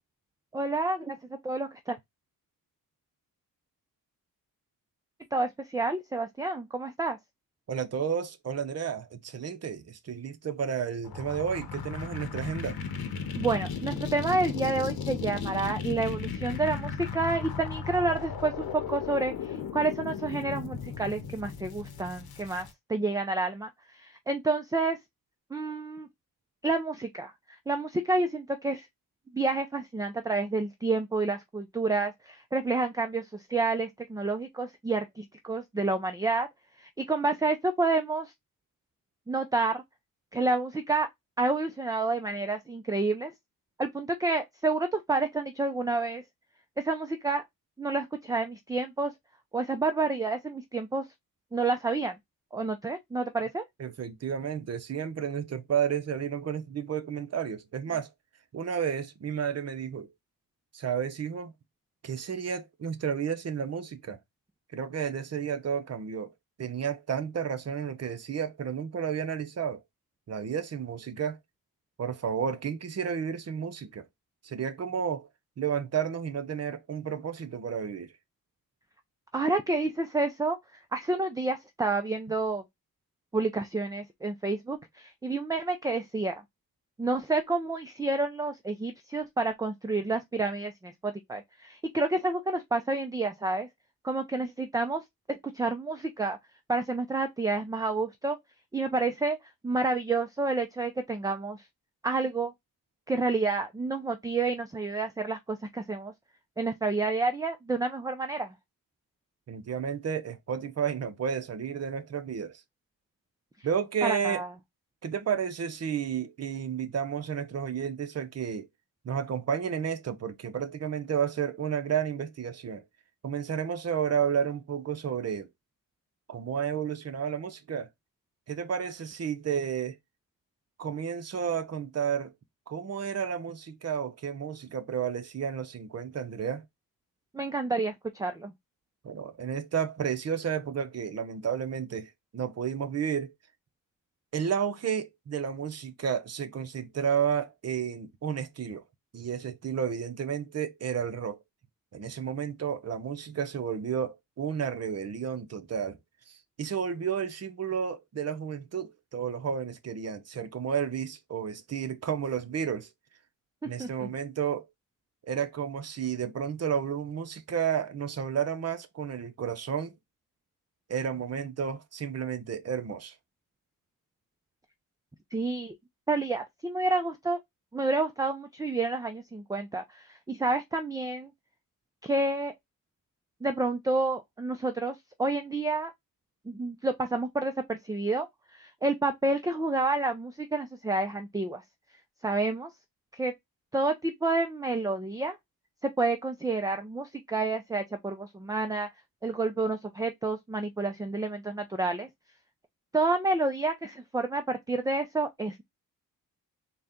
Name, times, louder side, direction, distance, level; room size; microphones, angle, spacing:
voice 1, 0.5-1.2 1.4-2.0 5.3-7.2 13.3-25.0 25.5-26.1 26.6-28.9 29.3-36.5 36.8-38.3 39.3-39.8 40.3-41.1 41.4-43.3 43.8-46.2 46.8-47.4 47.8-49.1 49.5-51.1 51.5-52.1 52.5-53.6 79.3-80.6 80.9-82.6 83.3-86.4 87.0-93.7 94.0-95.0 95.3-96.4 96.7-98.4 98.7-99.4 99.6-101.6 102.0-102.5 103.1-106.1 106.6-108.5 114.0-114.5 137.3-138.5 163.8-164.1 175.3-175.7 176.1-177.4 177.7-181.3 182.0-182.5 183.4-185.9 186.5-188.3 188.5-191.6 192.2-192.7 193.2-193.3 193.7-195.4 195.8-198.9 199.2-202.1 202.9-205.6, right 3 dB, 10° right, 0.4 m, -29 dB
voice 2, 7.7-12.8 53.8-58.1 58.5-60.1 60.7-61.5 62.0-64.2 64.7-66.3 66.6-69.8 70.3-71.4 72.0-74.1 74.4-75.3 75.6-78.1 109.5-112.6 113.6-114.4 115.0-118.7 119.0-122.8 123.2-125.5 126.3-127.9 128.5-130.0 130.8-132.3 132.7-136.6 139.0-143.3 144.3-148.8 149.1-151.4 151.9-156.0 156.3-162.9 163.6-164.6 165.3-169.9 170.9-173.1, right 8 dB, 45° right, 0.7 m, -31 dB
sound 1, 11.0-22.7, left 6 dB, 80° left, 0.9 m, -36 dB
4.0 x 2.2 x 3.5 m
cardioid pair, 95°, 36 cm